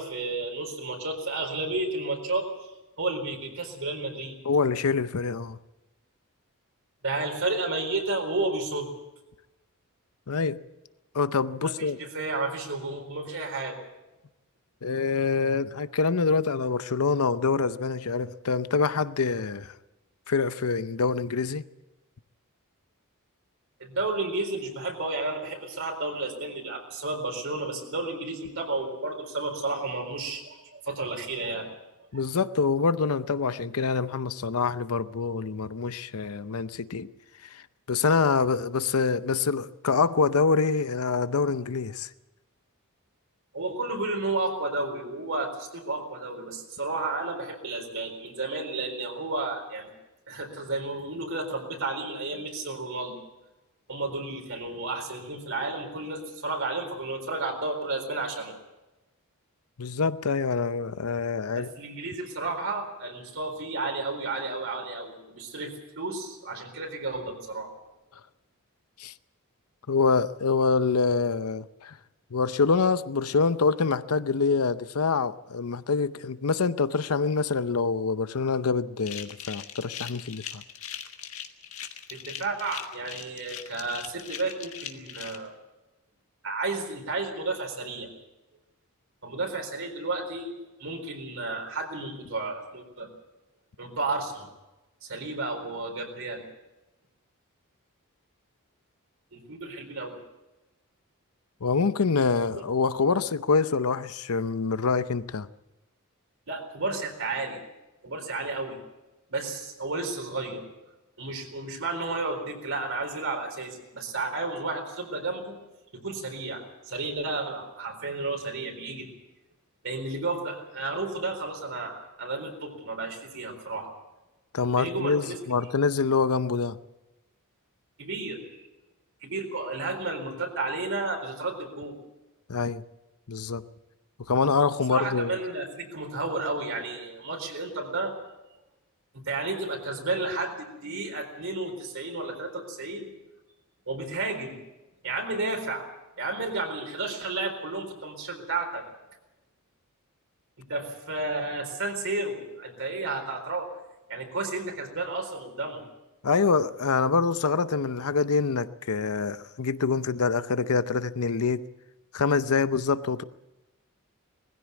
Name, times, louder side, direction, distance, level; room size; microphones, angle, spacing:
voice 1, 0.0-2.5 3.0-4.4 7.0-8.9 11.6-13.7 23.8-31.7 43.5-49.9 50.3-53.2 53.9-58.5 61.5-67.7 82.1-85.5 86.4-88.1 89.2-93.1 93.8-94.5 95.0-96.4 99.3-100.2 102.5-102.6 106.5-107.6 108.0-108.8 109.3-110.6 111.2-115.6 115.9-119.1 119.8-123.9 124.8-125.4 128.0-128.7 129.2-132.0 134.9-138.1 139.3-143.1 143.9-144.6 145.0-145.8 146.2-148.8 150.7-153.7 154.1-155.8, right 3 dB, 65° right, 4.2 m, -32 dB
voice 2, 4.5-5.6 10.3-10.6 11.1-12.0 14.8-19.7 20.3-21.6 32.1-37.1 37.9-42.1 59.8-61.7 69.0-69.1 69.9-71.9 72.3-80.6 101.6-105.5 124.5-126.8 132.5-132.8 133.3-133.6 134.3-135.3 156.2-161.7 162.1-163.2, left 5 dB, 90° left, 0.7 m, -25 dB
sound 1, 79.0-85.4, left 9 dB, 70° left, 1.7 m, -40 dB
20.5 x 15.5 x 8.3 m
head